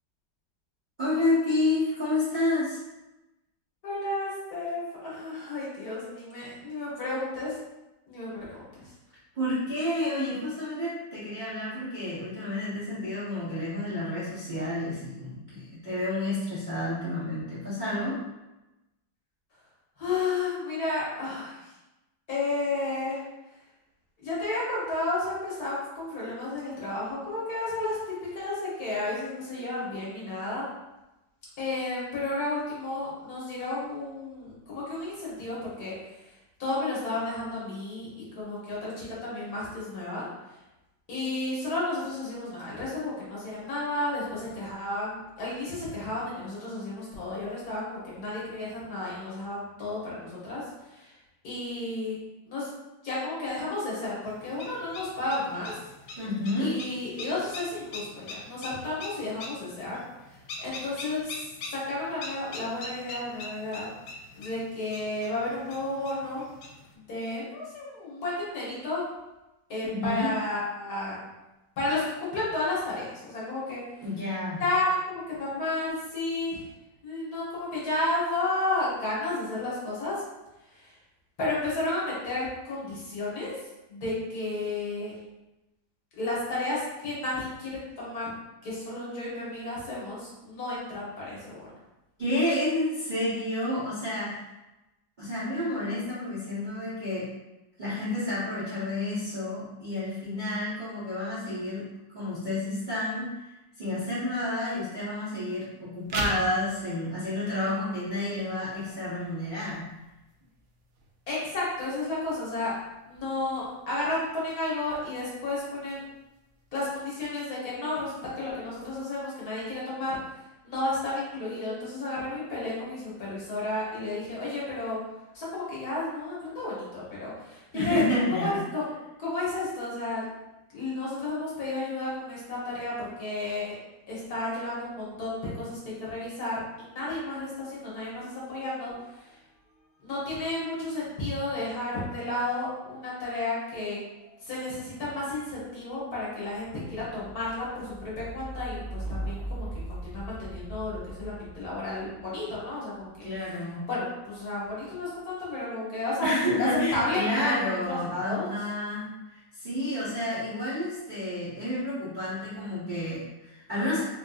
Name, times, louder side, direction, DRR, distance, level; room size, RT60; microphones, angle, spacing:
voice 1, 1.0-2.8 9.3-18.2 56.2-56.8 69.9-70.3 74.0-74.6 92.2-94.4 95.2-97.3 97.8-101.9 102.1-103.4 103.8-109.8 127.7-128.6 153.2-153.8 156.2-159.1 159.6-164.0, left 1 dB, 45° right, -11 dB, 0.6 m, -30 dB
voice 2, 3.8-7.6 8.1-8.9 20.0-21.7 22.3-23.2 24.2-30.7 31.6-36.3 36.6-40.3 41.1-51.2 51.4-52.2 52.5-52.7 53.0-55.8 56.6-60.0 60.3-63.9 64.3-66.4 66.9-69.0 69.7-71.2 71.8-73.8 74.6-76.7 77.0-80.2 80.7-80.9 81.4-83.5 83.9-85.2 86.1-88.3 88.6-91.7 107.6-107.9 111.3-112.7 113.0-116.0 116.7-125.0 125.3-128.0 128.4-128.9 129.2-130.3 130.7-133.7 134.1-139.4 140.0-144.0 144.4-153.3 153.9-158.5, left 2 dB, 60° left, -7 dB, 1.4 m, -32 dB
sound 1, 54.3-66.9, left 2 dB, 85° left, 1.3 m, -43 dB
sound 2, 105.9-116.9, right 2 dB, 70° right, 1.0 m, -44 dB
sound 3, 137.6-138.3 138.6-153.6 154.4-154.9, right 1 dB, 90° right, 0.4 m, -42 dB
3.8 x 2.6 x 2.3 m, 0.99 s
omnidirectional pair, 2.0 m